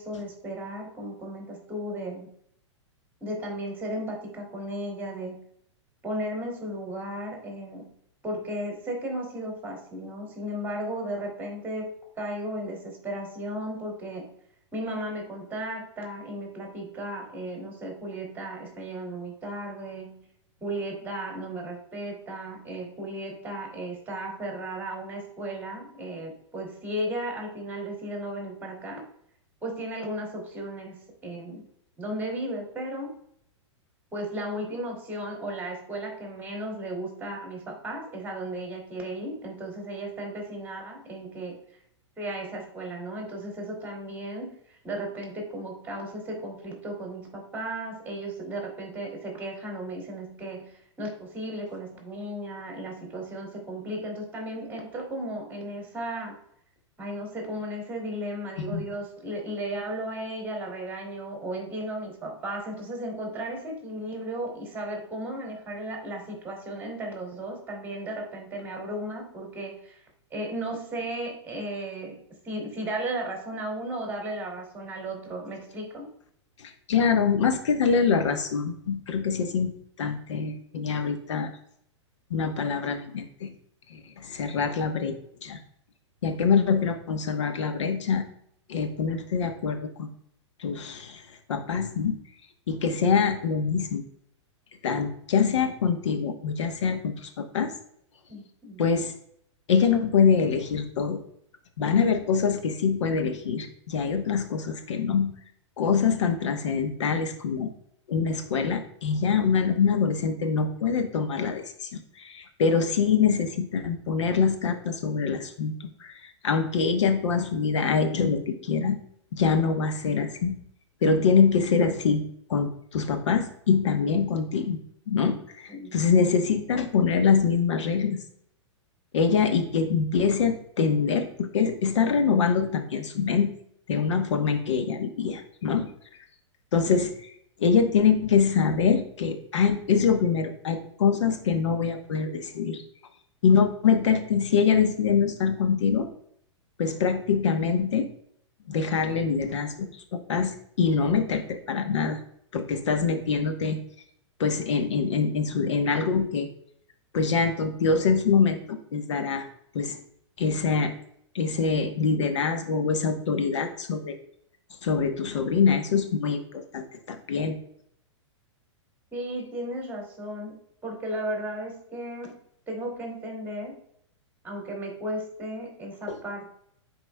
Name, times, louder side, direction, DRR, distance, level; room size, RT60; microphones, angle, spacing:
voice 1, 0.0-2.3 3.2-5.4 6.0-7.9 8.2-14.3 14.7-20.2 20.6-29.0 29.6-31.7 32.0-33.1 34.1-41.6 42.2-56.4 57.0-70.0 70.3-76.1 98.3-98.8 101.8-101.9 125.7-126.0 136.8-137.0 169.1-172.4 172.7-173.8 174.4-176.5, right 1 dB, 10° right, 0 dB, 2.6 m, -35 dB
voice 2, 76.6-79.7 80.0-81.5 82.3-83.5 83.9-85.1 85.4-85.6 86.2-88.3 88.7-90.1 90.6-91.2 91.5-92.2 92.7-94.0 94.8-97.7 98.8-99.1 99.7-101.2 101.8-105.3 105.8-107.7 108.1-115.7 116.0-116.1 116.4-119.0 119.3-120.6 121.0-122.2 122.5-124.8 125.1-128.2 129.1-133.5 133.9-135.9 136.7-137.1 137.6-142.8 143.4-146.1 146.8-148.1 148.7-152.2 152.5-153.8 154.4-156.5 157.1-159.5 159.7-160.0 160.4-160.9 161.3-164.2 164.8-167.6 176.1-176.2, left 6 dB, 75° left, 6 dB, 1.1 m, -24 dB
10.0 x 4.3 x 2.2 m, 0.69 s
hypercardioid pair, 115°, 16 cm